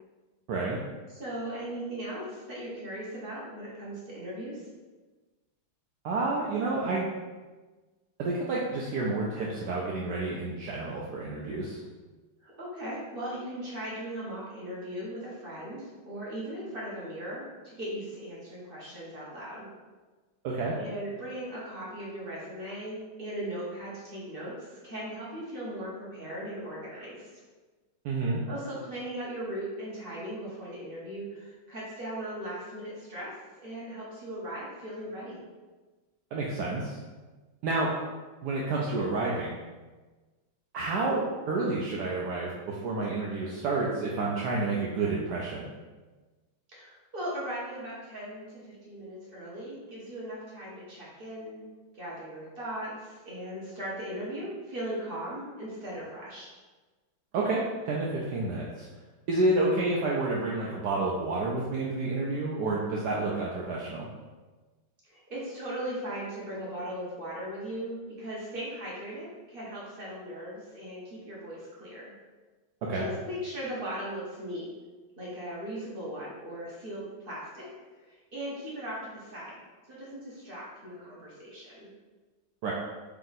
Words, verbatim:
Right. So, anything else that you're curious about when it comes to interviews? Uh, you know, I I think I'd like to just hear more tips about getting ready in general for interviews. Okay, well, you can try doing a mock interview with a friend or even in front of a mirror to get used to answering questions out loud. Okay. And bringing a copy of your resume and a notepad to take notes can help you feel more prepared and organized. Mhm. Also, planning out your route and timing before the interview cuts down on last minute stress and helps you arrive feeling ready. That makes sense. Now, when it comes to arriving, how early should I arrive before my interview starts if I'm trying to make a good impression? Well, arriving about ten to fifteen minutes early gives you enough time to check in, gather your thoughts, and start the interview feeling calm instead of rushed. Okay, ten to fifteen minutes. Is it okay if I were to bring like a bottle of water with me into the interview or does that look unprofessional? It's totally fine to bring a bottle of water with you because staying hydrated can help settle nerves and keep your voice clear. Okay. Just make sure the bottle looks neat, like a reusable one or a sealed plastic, and keep it off to the side so it doesn't distract from the conversation. Right.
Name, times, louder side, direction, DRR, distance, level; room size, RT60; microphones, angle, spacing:
voice 1, 0.5-0.8 6.0-7.1 8.2-11.8 20.4-20.8 28.0-28.4 36.3-37.0 37.6-37.9 38.4-39.6 40.7-45.7 57.3-58.9 59.3-64.1 72.9-73.1 82.6-82.7, right 2 dB, 80° right, -4 dB, 0.9 m, -29 dB
voice 2, 1.1-4.7 12.4-19.7 20.7-27.4 28.5-35.4 46.7-51.7 51.9-56.5 65.0-72.1 72.9-74.7 75.2-77.7 78.0-79.5 79.9-81.9, right 1 dB, 40° right, -7 dB, 0.8 m, -38 dB
3.5 x 2.8 x 3.9 m, 1.3 s
omnidirectional pair, 2.2 m